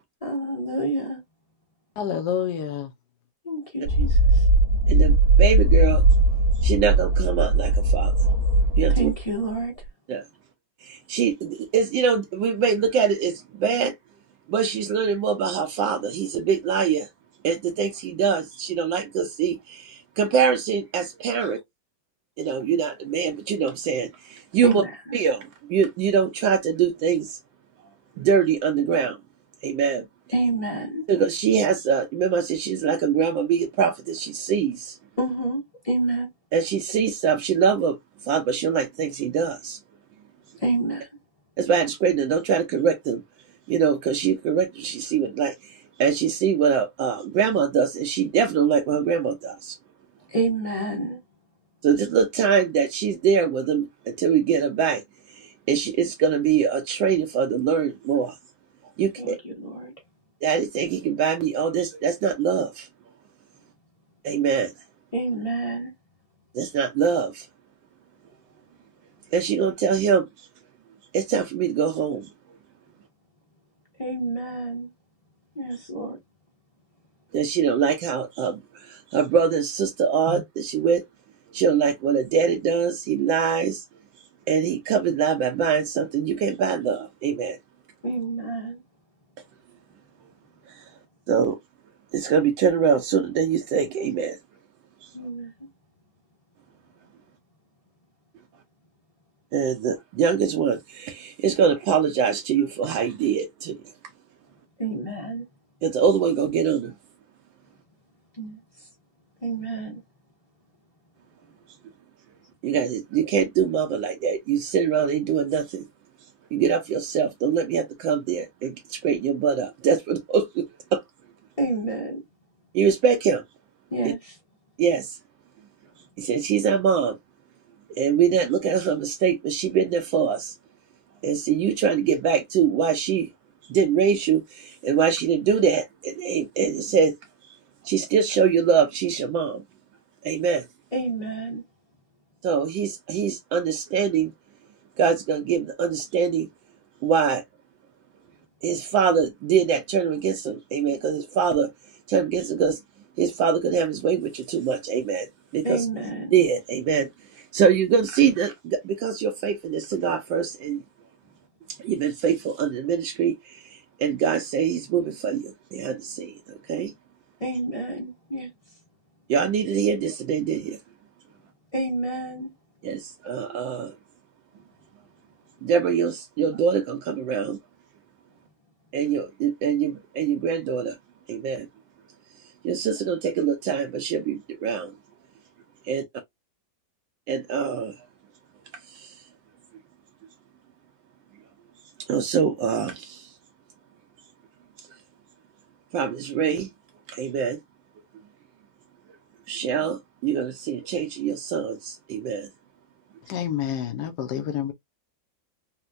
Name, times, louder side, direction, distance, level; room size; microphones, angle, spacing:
voice 1, 0.2-1.2 3.4-4.1 4.3-4.4 8.9-9.7 21.4-21.5 24.6-24.9 30.3-31.0 35.2-36.3 40.6-41.1 50.3-51.2 59.2-59.9 65.1-65.9 74.0-74.9 75.6-76.2 88.0-88.8 95.1-95.5 104.8-105.4 108.4-108.6 109.4-110.0 121.6-122.2 123.9-124.3 140.9-141.6 155.6-156.3 167.4-168.5 171.7-172.5, right 2 dB, 40° left, 0.5 m, -28 dB
voice 2, 2.0-2.9 203.3-204.7, left 9 dB, 70° left, 1.0 m, -28 dB
sound 1, 3.9-9.2, right 2 dB, 65° right, 1.0 m, -18 dB
voice 3, 4.9-6.0 6.6-8.4 8.8-9.1 10.1-10.2 10.8-13.9 14.5-17.1 17.4-21.6 22.4-24.8 25.1-27.4 28.2-29.2 29.6-30.1 31.1-35.0 36.5-38.0 38.2-39.8 41.6-43.2 43.7-49.8 51.8-55.0 55.3-58.3 59.0-59.4 60.4-62.9 64.2-64.7 66.5-67.5 69.3-70.3 71.1-72.3 77.3-81.0 81.5-83.8 84.5-87.6 90.7-90.8 91.3-91.6 92.1-94.4 95.0-95.1 99.5-103.8 105.8-106.9 112.6-115.8 116.5-120.7 120.9-121.0 122.7-123.4 124.0-124.1 124.8-125.2 126.2-127.2 128.0-130.5 131.2-133.3 133.6-137.1 137.8-139.6 140.2-140.6 142.4-144.3 145.0-146.5 147.0-147.4 148.6-151.7 152.1-152.8 153.2-155.3 155.5-155.9 156.3-157.1 157.3-160.8 161.7-166.4 166.7-166.9 169.3-170.8 172.8-174.0 175.6-177.6 178.9-181.0 181.3-181.7 182.6-184.9 185.9-186.0 187.3-187.9 188.9-189.2 192.1-193.3 194.8-194.9 195.9-196.7 197.1-197.6 199.5-202.5, right 7 dB, 80° right, 1.3 m, -23 dB
4.3 x 2.1 x 2.5 m
omnidirectional pair, 2.1 m